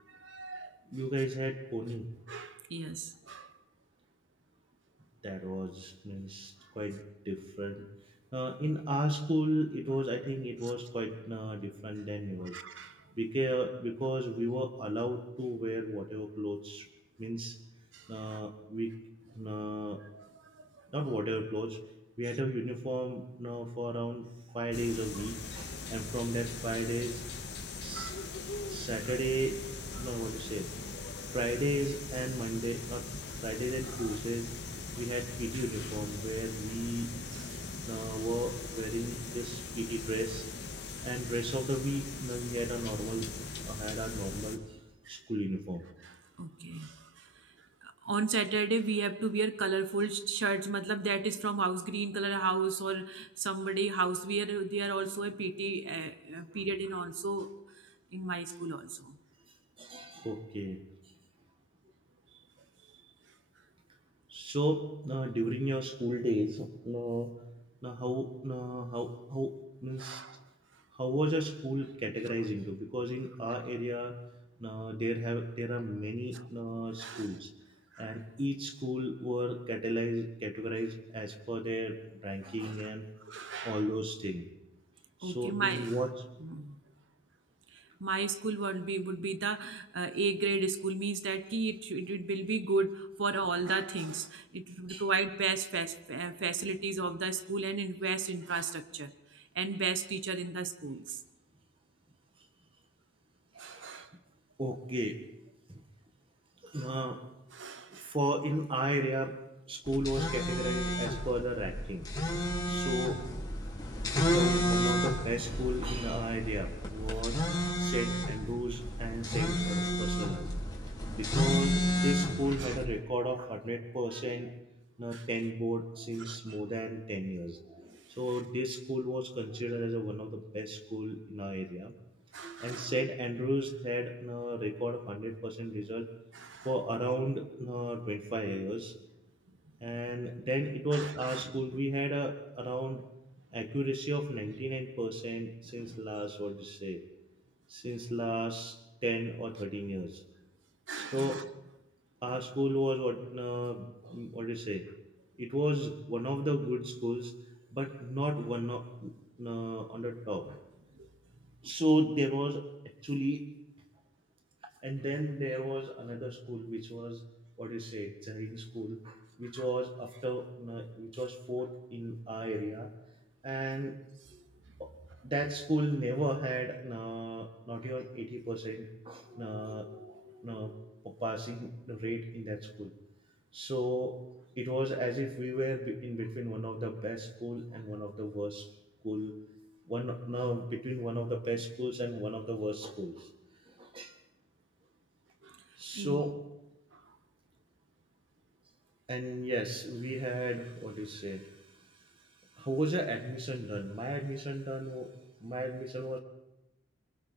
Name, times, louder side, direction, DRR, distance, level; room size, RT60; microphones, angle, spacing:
voice 1, 0.1-0.7 2.3-3.5 12.5-12.9 17.9-18.4 20.1-20.3 20.6-20.9 27.9-28.3 29.1-29.2 30.0-30.1 34.0-34.2 37.3-37.6 45.1-45.2 46.0-47.3 47.8-57.5 58.1-59.2 70.0-70.4 76.3-76.4 77.0-77.3 77.9-78.2 83.3-83.8 85.2-85.9 86.4-86.8 87.7-101.2 103.5-104.1 107.5-108.1 117.1-117.2 122.6-122.7 123.2-123.4 125.1-125.2 126.2-126.6 132.3-132.9 136.3-136.7 140.9-141.4 145.7-146.0 150.9-151.4 152.3-152.4 154.0-154.2 169.6-169.7 195.4-195.6 195.9-196.3 196.9-197.0, right 4 dB, 75° right, 12 dB, 1.1 m, -34 dB
voice 2, 0.9-2.1 5.2-7.0 7.2-7.9 8.3-12.6 13.2-16.9 17.2-17.6 18.1-18.9 19.3-20.0 20.9-21.8 22.2-27.2 27.8-28.1 28.7-29.6 30.0-30.7 31.3-33.1 33.4-34.5 34.9-37.1 37.8-40.5 41.0-43.3 43.7-44.8 45.1-45.9 59.8-60.8 64.3-67.3 67.8-69.5 69.8-70.2 70.9-74.2 74.6-77.5 78.0-82.0 82.2-83.0 83.6-84.5 85.2-86.1 94.9-95.0 103.7-104.0 104.6-105.2 105.7-105.8 106.6-107.2 107.9-109.3 109.7-112.1 112.7-113.2 114.1-120.5 121.0-124.6 125.0-131.9 132.4-136.1 136.6-138.9 139.8-143.0 143.5-147.0 147.7-150.2 150.9-151.4 152.2-154.8 155.4-157.3 157.7-160.6 161.6-162.6 163.0-163.4 164.8-167.2 167.6-172.9 173.4-173.9 174.3-174.4 174.8-174.9 175.2-182.9 183.5-184.2 184.6-188.7 189.0-189.3 189.9-193.3 193.7-194.2 195.8-196.3 199.1-201.6 202.6-205.1 205.4-206.2, equal, 25° right, 6 dB, 1.7 m, -35 dB
sound 1, 24.7-44.6, left 3 dB, 55° left, 1.9 m, -41 dB
sound 2, 109.9-122.8, equal, 20° left, 3.2 m, -32 dB
24.5 x 23.5 x 4.5 m, 0.91 s
head